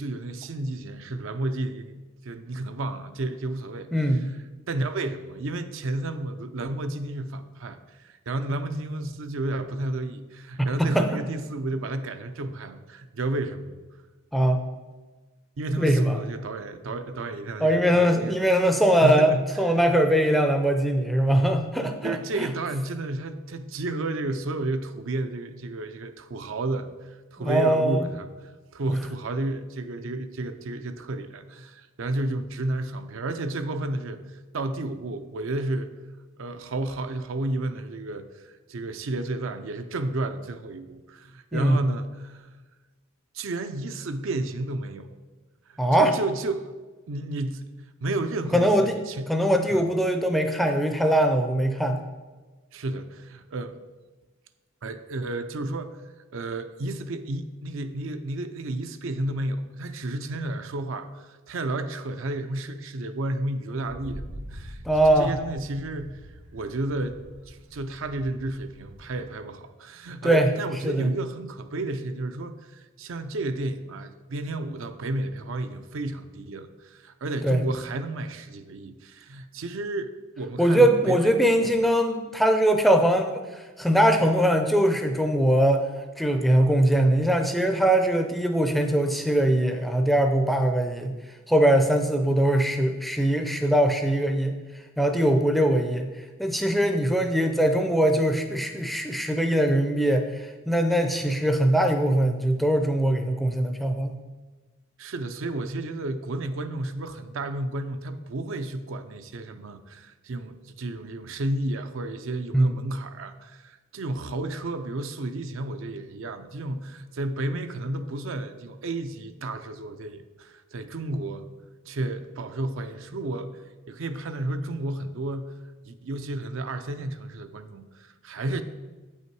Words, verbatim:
就有那个新闻机器人是蓝墨基里，就你可能忘了，这这无所谓。嗯，但你知道为什么？因为前三部蓝墨基尼是反派，然后蓝墨基尼公司就有点不太乐意，然后最后那个第四部就把它改成正派了。你知道为什么？啊，因为他们送了这个导演导演导演一辆。哦，因为他们因为他们送了送了迈克尔贝一辆兰博基尼是吗？这个导演真的是他他集合这个所有这个土鳖的这个这个这个土豪的土鳖人物的。土土豪这个这个这个这个这个这个特点，然后就是这种直男爽片，而且最过分的是到第五部，我觉得是呃毫毫毫无疑问的是这个这个系列最烂，也是正传的最后一部，然后呢，嗯、居然一次变形都没有啊！就就你你没有任何可能我第可能我第五部都都没看，由于太烂了我都没看。是的，呃，呃呃，就是说。呃，一次变一那个那个那个那个一次变形都没有，他只是前天在那说话，他也老扯他这个什么世世界观，什么宇宙大帝什么的，哦、这些东西其实我觉得就他这认知水平拍也拍不好。对、呃，但我觉得有一个很可悲的事情，就是说像这个电影啊，《边疆五》到北美的票房已经非常低了，而且中国还能卖十几个亿。其实我们我觉得我觉得变形金刚它的这个票房很大程度上就是中国。这个给他贡献的，你像其实他这个第一部全球七个亿，然后第二部八个亿，后边三四部都是十十一十到十一个亿，然后第五部六个亿。那其实你说你在中国就是十十十个亿的人民币，那那其实很大一部分就都是中国给他贡献的票房。是的，所以我其实觉得国内观众是不是很大部分观众他不会去管那些什么这种这种这种深意啊，或者一些有没有门槛啊。嗯这种豪车，比如《速度与激情》，我觉得也是一样的。这种在北美可能都不算这种 A 级大制作的电影，在中国却饱受欢迎。是不是我也可以判断说，中国很多，尤其可能在二三线城市的观众，还是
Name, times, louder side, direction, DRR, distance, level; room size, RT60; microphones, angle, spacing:
voice 1, 0.0-4.2 4.7-13.7 15.6-18.4 19.0-19.4 22.0-28.3 28.7-35.9 36.4-42.6 43.3-45.2 45.7-46.7 47.1-47.7 48.0-49.3 49.7-49.8 52.7-53.8 54.8-56.0 56.3-66.2 66.5-67.2 67.5-81.3 105.0-121.5 121.9-123.6 123.9-125.6 125.8-128.6, right 2 dB, 65° right, 9 dB, 0.5 m, -32 dB
voice 2, 3.9-4.3 10.6-11.1 14.3-14.6 15.8-16.2 17.6-22.5 27.4-28.0 28.9-29.0 41.5-41.8 45.8-46.1 48.5-48.9 49.3-52.0 64.8-65.4 70.2-70.5 70.8-71.1 77.4-77.6 80.6-85.9 86.2-91.2 91.5-94.5 95.0-104.2 112.5-112.9, right 1 dB, ahead, 5 dB, 0.5 m, -22 dB
Wind, 63.8-69.3, equal, 80° right, 1.1 m, -44 dB
8.3 x 5.6 x 4.6 m, 1.3 s
head